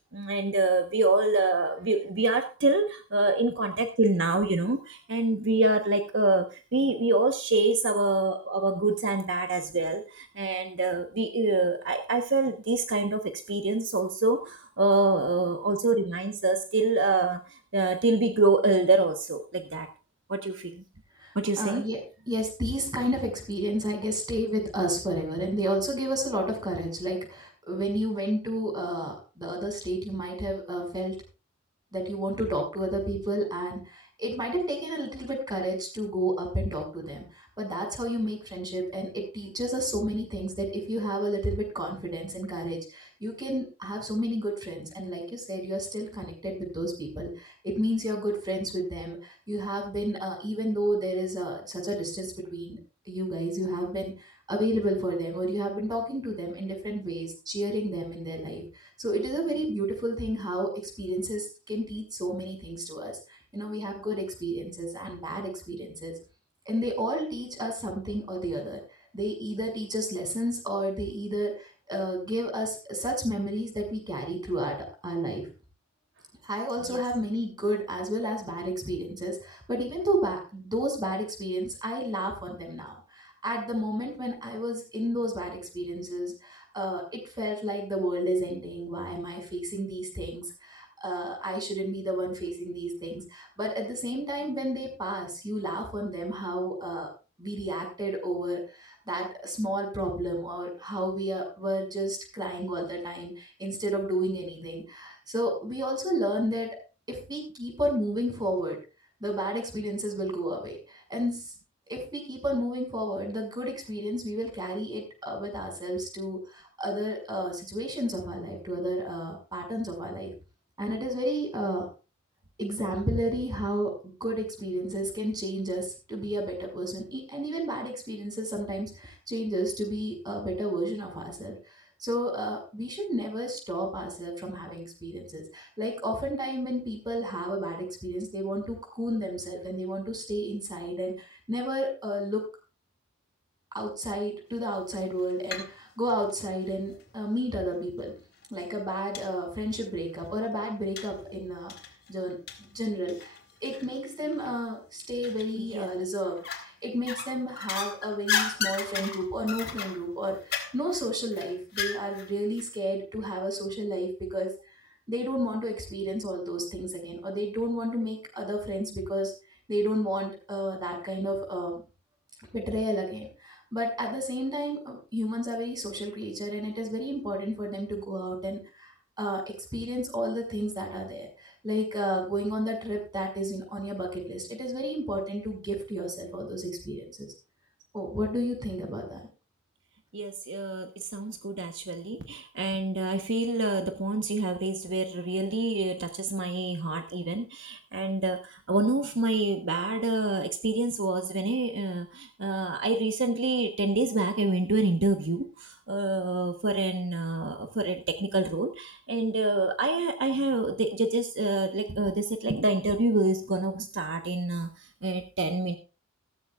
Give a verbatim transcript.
and uh, we all uh, we, we are still uh, in contact till now, you know. And we are like uh, we we all share our our goods and bad as well. And uh, we uh, I, I felt this kind of experience also uh, uh, also reminds us till uh, uh, till we grow older also, like that. What you feel, what you Uh, say? ye- yes, these kind of experience, I guess, stay with us forever, and they also give us a lot of courage. Like when you went to uh, the other state, you might have uh, felt that you want to talk to other people, and it might have taken a little bit courage to go up and talk to them. But that's how you make friendship, and it teaches us so many things that if you have a little bit confidence and courage, you can have so many good friends. And like you said, you're still connected with those people. It means you're good friends with them. You have been, uh, even though there is a, such a distance between you guys, you have been available for them, or you have been talking to them in different ways, cheering them in their life. So it is a very beautiful thing how experiences can teach so many things to us. You know, we have good experiences and bad experiences, and they all teach us something or the other. They either teach us lessons, or they either uh, give us such memories that we carry throughout our life. I also have Yes. many good as well as bad experiences, but even though ba- those bad experiences, I laugh on them now. At the moment when I was in those bad experiences, uh, it felt like the world is ending. Why am I facing these things? Uh, I shouldn't be the one facing these things. But at the same time, when they pass, you laugh on them, how uh, we reacted over that small problem, or how we uh, were just crying all the time instead of doing anything. So we also learn that if we keep on moving forward, the bad experiences will go away. And s- if we keep on moving forward, the good experience, we will carry it uh, with ourselves to other uh, situations of our life, to other uh, patterns of our life. And it is very uh, exemplary how good experiences can change us to be a better person. E- and even bad experiences sometimes change us to be a better version of ourselves. So uh, we should never stop ourselves from having experiences. Like oftentimes when people have a bad experience, they want to cool themselves and they want to stay inside and never uh, look outside to the outside world and go outside and uh, meet other people. Like a bad uh, friendship breakup or a bad breakup in uh, gen- general, it makes them uh, stay very uh, Yeah. reserved. It makes them have a very small friend group or no friend group or no social life. They are really scared to have a social life because they don't want to experience all those things again, or they don't want to make other friends because they don't want uh, that kind of uh, betrayal again. But at the same time, uh, humans are very social creature, and it is very important for them to go out and uh, experience all the things that are there. Like uh, going on the trip that is in, on your bucket list, it is very important to gift yourself all those experiences. Oh, what do you think about that? Yes, uh, it sounds good actually, and uh, I feel uh, the points you have raised were really uh, touches my heart even. And uh, one of my bad uh, experience was when I uh, uh, I recently ten days back I went to an interview uh, for an uh, for a technical role. And uh, I I have they they just uh, like uh, they said like the interview is gonna start in uh, uh, ten minutes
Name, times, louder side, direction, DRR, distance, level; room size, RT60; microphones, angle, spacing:
voice 1, 0.1-6.5 6.7-19.9 20.3-20.7 21.3-21.8 155.7-155.9 190.1-214.7 215.0-215.8, right 2 dB, 65° right, 6 dB, 1.2 m, -26 dB
voice 2, 21.2-31.2 31.9-52.8 53.0-60.7 61.0-66.1 66.7-68.8 69.1-75.5 76.4-97.1 97.4-106.8 107.1-108.8 109.2-111.5 111.9-120.3 120.8-121.9 122.6-142.4 143.7-148.1 148.5-151.7 152.1-153.4 153.6-164.5 165.1-169.3 169.7-171.8 172.5-187.3 187.9-189.2, equal, 20° right, 3 dB, 6.1 m, -32 dB
sound 1, 145.0-145.7 146.0-147.1 147.9-148.0 148.4-148.5 149.1-149.3 149.6-149.7 151.0-151.2 151.7-154.0 154.3-154.5 155.2-155.8 156.3-156.7 157.1-162.3 162.6-162.7, left 8 dB, 50° left, 3.7 m, -34 dB
16.5 x 14.5 x 2.4 m, 0.31 s
head